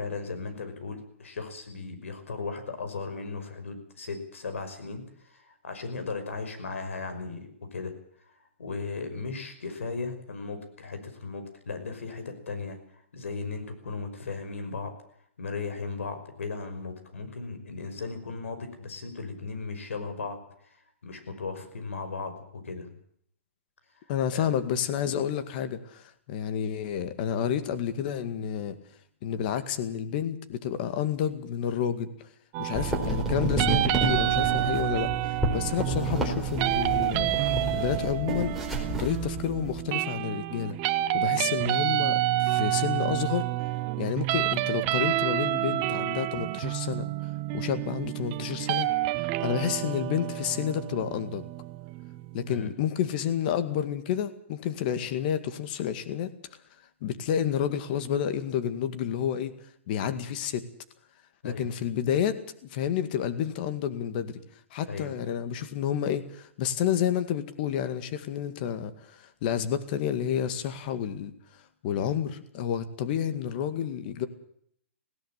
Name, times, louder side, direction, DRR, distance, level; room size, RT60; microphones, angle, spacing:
voice 1, 0.0-7.9 8.6-12.8 13.1-14.9 15.4-22.9 24.3-24.5 52.5-52.7 61.4-61.7 64.9-65.1, left 4 dB, 85° left, 8 dB, 5.6 m, -36 dB
voice 2, 24.1-28.8 29.2-32.3 32.6-38.6 39.0-40.8 41.1-43.5 44.0-47.1 47.5-48.9 49.2-51.4 52.3-56.3 57.0-59.5 59.9-60.6 61.4-64.4 64.7-71.3 71.8-74.3, left 9 dB, 45° left, 10 dB, 2.1 m, -30 dB
sound 1, 32.5-52.5, right 16 dB, 35° right, 1.0 m, -29 dB
sound 2, 32.7-39.8, right 1 dB, ahead, 4.6 m, -30 dB
18.5 x 17.5 x 8.8 m, 0.67 s
hypercardioid pair, 145°, 7 cm